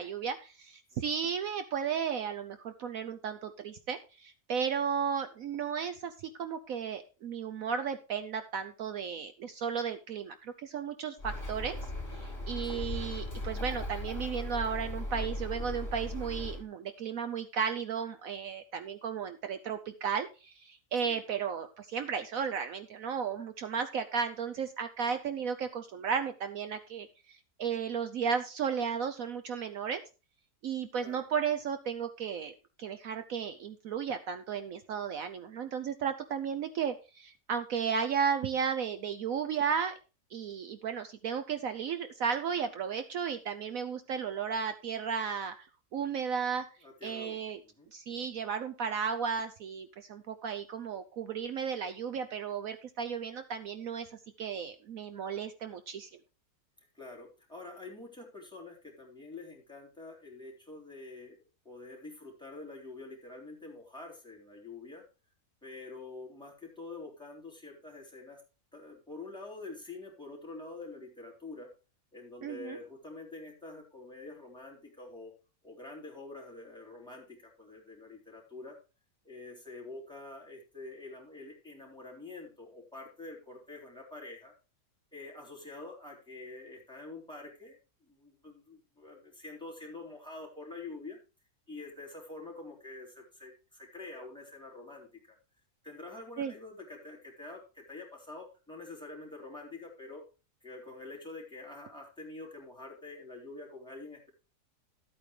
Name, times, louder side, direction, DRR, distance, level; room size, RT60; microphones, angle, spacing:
voice 1, 0.0-11.8 12.1-30.0 30.6-39.9 40.3-45.6 45.9-46.6 47.0-47.6 47.9-54.1 54.4-56.2 72.4-72.8 96.4-96.5, right 6 dB, 65° right, 9 dB, 1.1 m, -34 dB
Bird, 11.2-16.6, left 1 dB, 30° left, 3.2 m, -37 dB
voice 2, 30.9-31.3 46.8-47.9 56.8-61.4 61.6-65.0 65.6-68.4 68.7-71.7 72.1-75.3 75.6-78.8 79.2-84.5 85.1-91.2 91.7-95.4 95.8-100.2 100.6-104.3, left 3 dB, 5° left, -1 dB, 3.7 m, -46 dB
13.0 x 8.8 x 3.2 m, 0.32 s
omnidirectional pair, 1.7 m